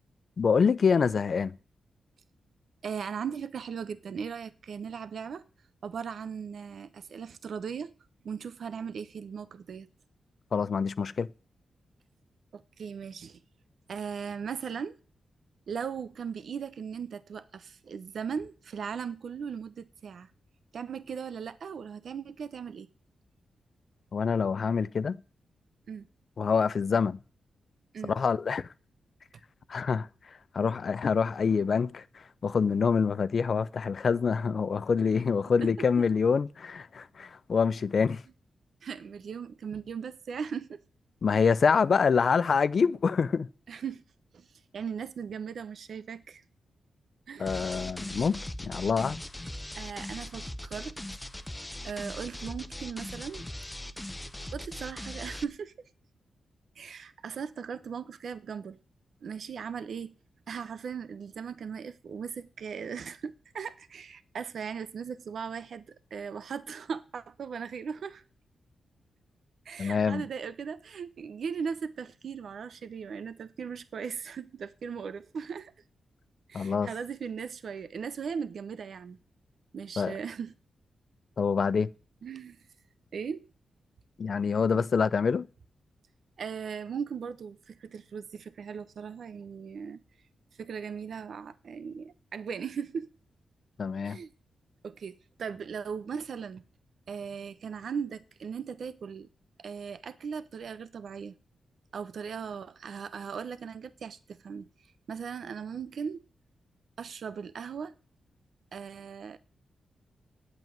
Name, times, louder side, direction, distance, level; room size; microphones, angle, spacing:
voice 1, 0.4-1.5 10.5-11.3 24.1-25.2 26.4-27.2 28.0-28.7 29.7-30.1 30.5-38.2 41.2-43.5 47.4-49.2 69.8-70.2 76.5-76.9 80.0-80.1 81.4-81.9 84.2-85.4 93.8-94.2, left 5 dB, 55° left, 0.5 m, -26 dB
voice 2, 2.8-5.4 5.8-7.9 8.2-9.9 12.5-13.4 13.9-15.0 15.7-20.3 20.7-22.9 25.9-26.1 27.9-28.2 35.6-35.7 38.8-40.8 43.7-44.0 44.3-44.5 44.7-46.4 47.3-47.8 49.8-51.0 51.8-53.4 54.5-55.7 56.8-58.8 59.2-60.1 60.5-68.2 69.7-75.7 76.5-79.2 79.7-80.5 82.2-82.6 83.1-83.5 84.7-84.8 86.4-90.0 90.6-93.1 94.0-94.3 94.8-96.6 97.1-99.3 99.6-101.3 101.9-104.7 105.1-106.2 107.0-107.9 108.7-109.4, right 6 dB, 70° right, 0.8 m, -38 dB
sound 1, 47.5-55.4, left 1 dB, 10° left, 0.8 m, -40 dB
9.1 x 8.1 x 9.2 m
cardioid pair, 95°, 0 cm